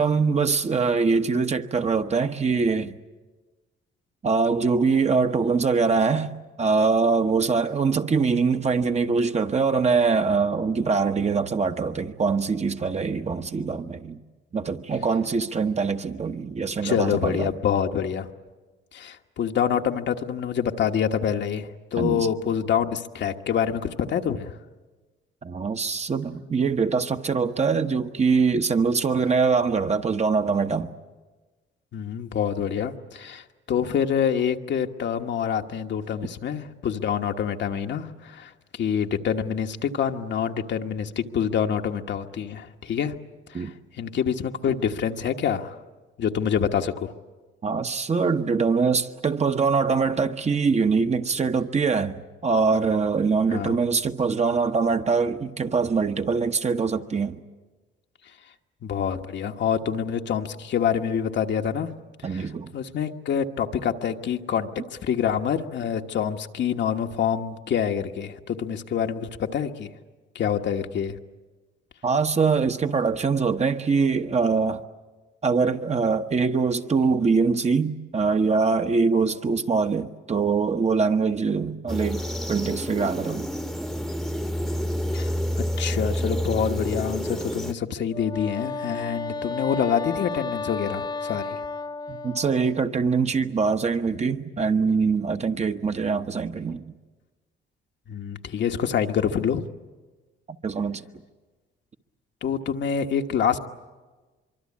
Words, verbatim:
हम बस अ, ये चीज़ें चेक कर रहे होते हैं कि अ, जो भी टोकन्स वगैरह हैं अ, वो सारे उन सबकी मीनिंग फाइंड करने की कोशिश करते हैं और उन्हें अ, उनकी प्रायोरिटी के हिसाब से बांट रहे होते हैं कि कौन सी चीज़ पहले आएगी कौन सी बाद में आएगी। मतलब कौन सी स्ट्रिंग पहले एक्सेप्ट होगी या स्ट्रिंग का कौन सा चलो बढ़िया, पहला। बहुत बढ़िया। पुश डाउन ऑटोमेटा तो तुमने मुझे बता दिया था पहले ही। हाँ जी। तो पुश डाउन स्टैक के बारे में कुछ पता है तुम्हें? हाँ, सब ये एक डेटा स्ट्रक्चर होता है जो कि सिंबल स्टोर करने का काम करता है पुश डाउन ऑटोमेटा। हम्म, बहुत बढ़िया। तो फिर एक टर्म और आते हैं, दो टर्म इसमें पुश डाउन ऑटोमेटा में ही ना, कि डिटर्मिनिस्टिक और non deterministic push down automata होती है, ठीक है। इनके बीच में कोई डिफरेंस है क्या जो तुम मुझे बता सको? हाँ sir, deterministic push down automata की यूनिक नेक्स्ट स्टेट होती है और नॉन हाँ, डिटर्मिनिस्टिक पुश डाउन ऑटोमेटा के पास मल्टीपल नेक्स्ट स्टेट हो सकती हैं। बहुत बढ़िया। और तुमने मुझे चॉम्स्की के बारे में भी बता दिया था ना। हाँ जी सर। तो इसमें एक टॉपिक आता है कि context free grammar, Chomsky normal form क्या है करके। तो तुम इसके बारे में कुछ पता है कि क्या होता है करके? हाँ सर, इसके प्रोडक्शंस होते हैं कि अ, अगर A goes to be N C या ए गोज टू स्मॉल ए तो वो language like context free grammar होगी। अच्छा, चलो बहुत बढ़िया। आंसर तो तुमने सब सही दे दिए हैं। एंड तुमने वो लगा दी थी अटेंडेंस वगैरह सारी? सर एक अटेंडेंस शीट बाहर साइन हुई थी एंड आई थिंक एक मुझे यहाँ पे साइन करनी है। हम्म, ठीक है, इसको साइन करो फिर लो। आपके समझ सकते। तो तुम्हें एक लास्ट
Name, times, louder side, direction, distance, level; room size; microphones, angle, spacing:
voice 1, 0.0-2.9 4.2-14.2 14.5-17.5 22.0-22.3 25.4-30.9 43.5-43.7 47.6-57.4 62.2-62.7 72.0-74.8 75.4-83.5 92.1-96.9 100.6-101.1, right 5 dB, 35° right, 1.1 m, -23 dB
voice 2, 16.8-18.3 18.9-24.5 31.9-43.2 43.5-43.7 44.0-45.7 46.2-47.1 53.5-53.8 58.8-61.9 62.2-62.5 62.7-64.7 65.0-69.9 70.3-71.2 85.1-85.3 85.6-91.6 98.1-99.6 102.4-103.6, left 8 dB, 65° left, 1.3 m, -26 dB
sound 1, 81.9-87.7, equal, ahead, 1.1 m, -28 dB
Wind instrument woodwind instrument, 88.1-92.8, left 4 dB, 20° left, 1.1 m, -32 dB
24.5 x 24.0 x 8.6 m
cardioid pair, 90°, 20 cm